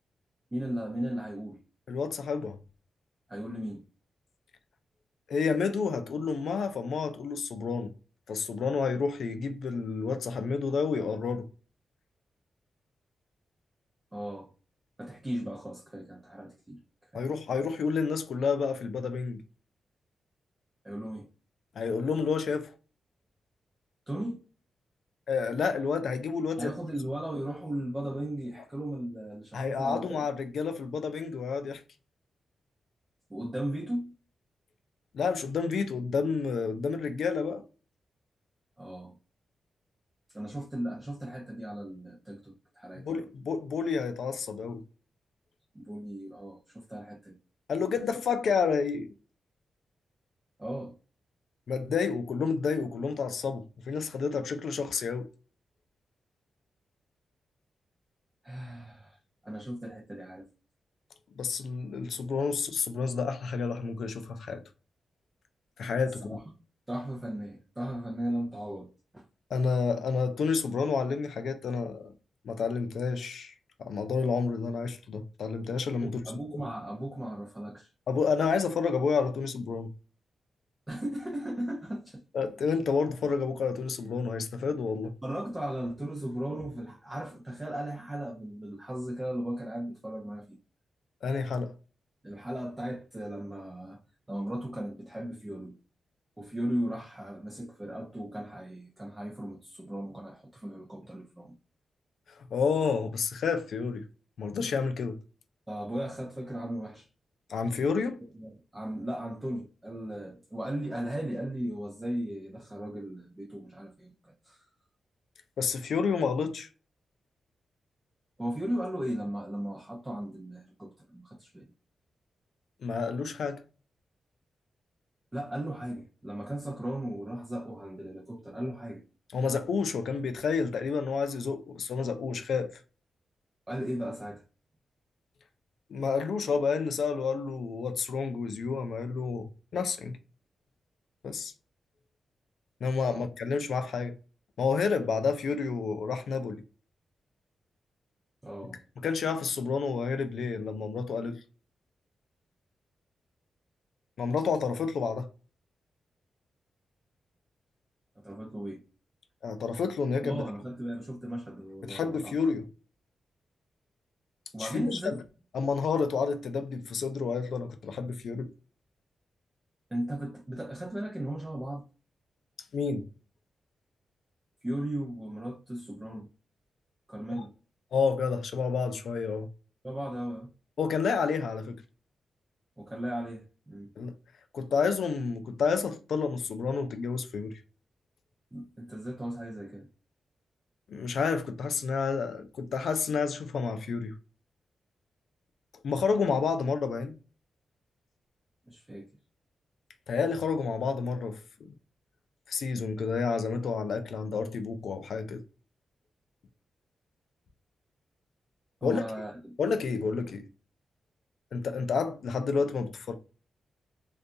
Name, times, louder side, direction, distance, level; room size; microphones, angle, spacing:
voice 1, 0.5-1.6 3.3-3.9 14.1-14.5 15.0-16.8 17.1-17.3 20.8-21.3 24.1-24.4 26.6-30.3 33.3-34.1 38.8-39.2 40.3-43.3 45.7-47.4 50.6-51.0 58.4-59.2 59.4-60.5 66.2-66.4 66.9-69.3 76.0-77.9 80.9-82.2 85.2-90.6 92.2-94.0 94.3-95.8 96.4-101.6 105.7-107.1 108.3-114.7 118.4-121.7 125.3-129.0 133.7-134.4 143.1-143.3 148.4-148.8 158.2-158.9 160.2-162.3 164.5-165.2 169.9-171.9 174.6-176.3 177.1-177.5 179.8-180.5 182.8-183.9 188.5-189.9 198.7-199.1 208.8-209.6, right 1 dB, 15° right, 0.4 m, -36 dB
voice 2, 1.9-2.6 5.3-7.9 8.3-11.5 17.1-19.4 21.8-22.7 25.3-26.7 29.5-31.8 35.1-37.6 43.0-44.8 47.7-49.1 51.7-55.3 61.4-64.6 65.8-66.4 69.5-72.1 72.4-73.5 73.8-76.2 78.1-79.9 82.3-85.1 91.2-91.7 102.5-104.1 104.4-105.2 107.5-108.2 115.6-116.7 122.8-123.6 129.3-132.8 135.9-140.1 141.2-141.5 142.8-144.2 144.6-146.6 149.0-151.4 154.2-155.3 159.4-160.4 161.8-162.7 164.6-165.2 165.5-168.5 172.7-173.1 177.4-177.5 177.9-179.5 180.8-181.8 184.0-184.1 184.5-187.6 190.9-194.2 195.8-197.2 200.1-201.7 202.5-205.4 208.8-209.0 209.6-210.5 211.5-213.1, left 5 dB, 70° left, 0.4 m, -30 dB
2.4 x 2.2 x 2.6 m
wide cardioid pair, 110°, 0 cm